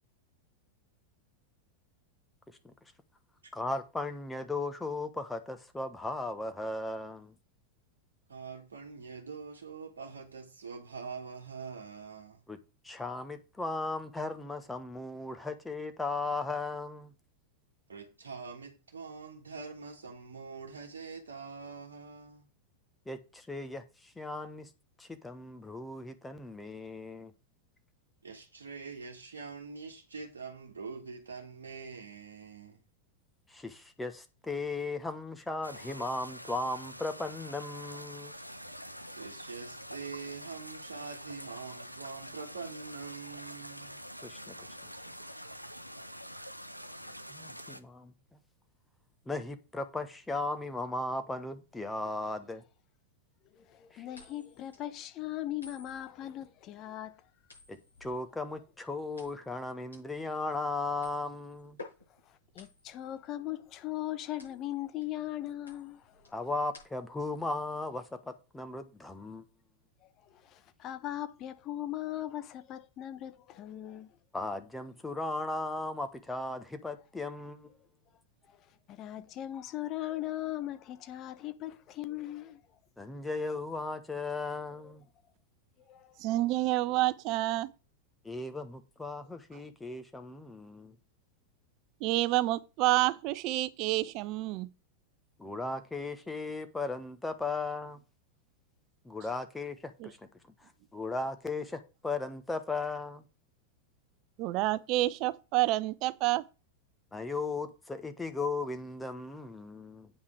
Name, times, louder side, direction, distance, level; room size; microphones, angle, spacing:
voice 1, 3.5-7.3 12.5-12.6 12.8-17.1 23.1-24.7 25.0-27.3 33.5-38.3 44.2-44.5 47.3-48.1 49.3-52.6 53.9-54.0 57.7-61.8 66.3-69.4 74.3-77.7 83.0-85.0 88.2-90.9 95.4-98.0 99.0-100.2 100.6-103.2 107.1-110.1, left 3 dB, 10° left, 1.3 m, -37 dB
voice 2, 8.3-12.4 17.9-22.5 28.2-32.8 39.1-44.1 45.0-45.3, right 5 dB, 65° right, 1.4 m, -44 dB
sound 1, 35.6-47.8, equal, 90° right, 0.6 m, -46 dB
voice 3, 53.5-57.1 62.5-66.0 70.4-74.1 78.5-78.6 78.9-82.6 85.9-86.1, left 13 dB, 35° left, 1.0 m, -39 dB
sound 2, 54.1-67.3, left 3 dB, 80° left, 6.3 m, -55 dB
voice 4, 86.2-87.7 92.0-94.7 100.0-100.1 104.4-106.5, right 17 dB, 40° right, 0.6 m, -28 dB
8.7 x 5.6 x 4.8 m
figure-of-eight pair, 90°, 0 cm